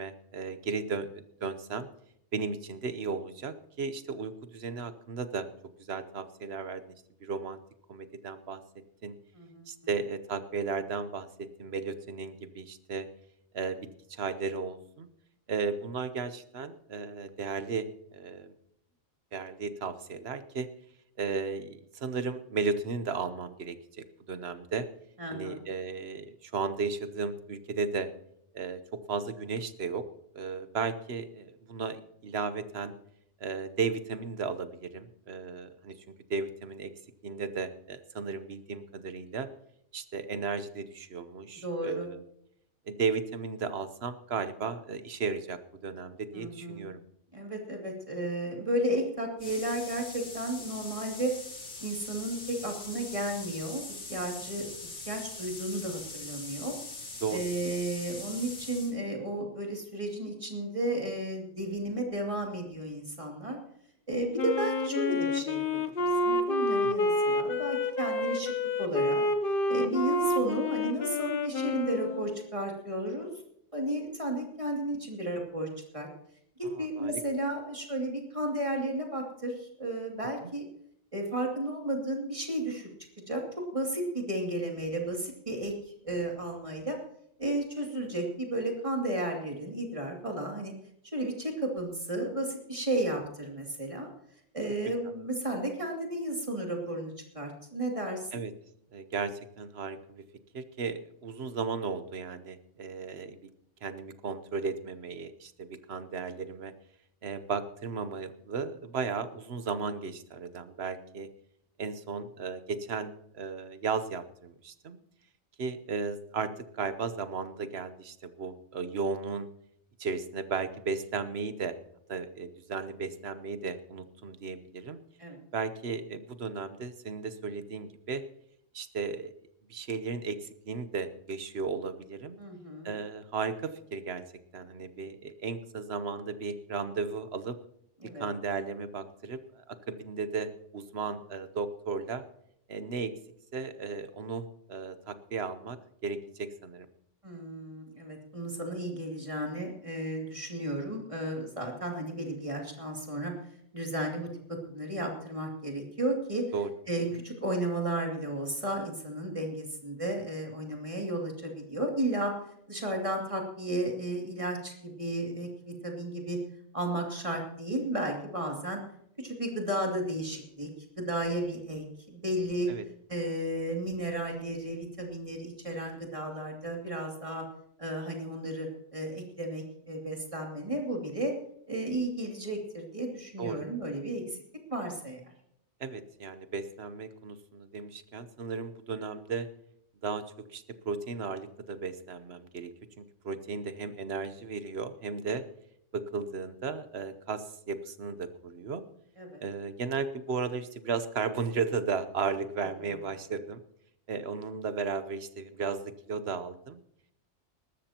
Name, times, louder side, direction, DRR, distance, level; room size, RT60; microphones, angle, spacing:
voice 1, 0.0-1.9 2.3-5.5 5.8-6.9 7.2-7.6 7.9-8.6 9.0-9.1 9.7-13.1 13.5-13.8 14.1-15.1 15.5-18.5 19.3-20.7 21.2-24.9 25.3-28.1 28.5-30.1 30.3-32.9 33.4-35.9 36.3-36.9 37.2-39.5 39.9-42.2 42.9-47.0 57.2-57.4 66.8-66.9 76.6-77.2 98.3-98.5 98.9-100.2 100.5-103.4 103.8-106.7 107.2-111.3 111.8-115.0 115.6-119.5 120.0-121.8 122.1-125.0 125.5-128.2 128.7-129.3 129.7-132.4 132.8-134.2 134.5-137.6 138.2-142.2 142.7-143.1 143.5-145.8 146.0-146.9 156.5-156.7 172.7-172.8 183.4-183.7 185.8-189.5 190.0-190.2 190.5-195.4 195.9-198.8 199.4-203.6 204.1-206.8, right 5 dB, 65° right, 12 dB, 1.2 m, -35 dB
voice 2, 9.3-9.7 25.2-25.6 41.6-42.1 46.3-46.9 47.3-51.3 51.8-54.7 55.1-56.7 57.3-63.6 64.1-68.5 68.8-69.2 69.7-73.3 73.7-75.7 75.9-76.1 76.6-80.7 81.1-82.9 83.3-83.4 83.7-85.7 86.0-87.0 87.4-90.7 91.1-94.1 94.5-98.3 125.2-125.4 132.4-132.9 138.0-138.3 147.2-153.3 153.7-156.5 156.9-162.3 162.7-166.4 166.7-168.8 169.2-170.7 171.0-172.7 173.1-177.4 177.8-181.3 181.7-184.4 184.7-185.2 199.2-199.4 202.7-202.9, right 1 dB, 25° right, 1 dB, 2.8 m, -33 dB
sound 1, 49.4-58.9, left 3 dB, 80° left, 2.8 m, -42 dB
Wind instrument woodwind instrument, 64.4-72.5, left 2 dB, 55° left, 1.1 m, -29 dB
20.0 x 13.5 x 2.9 m, 0.73 s
omnidirectional pair, 1.2 m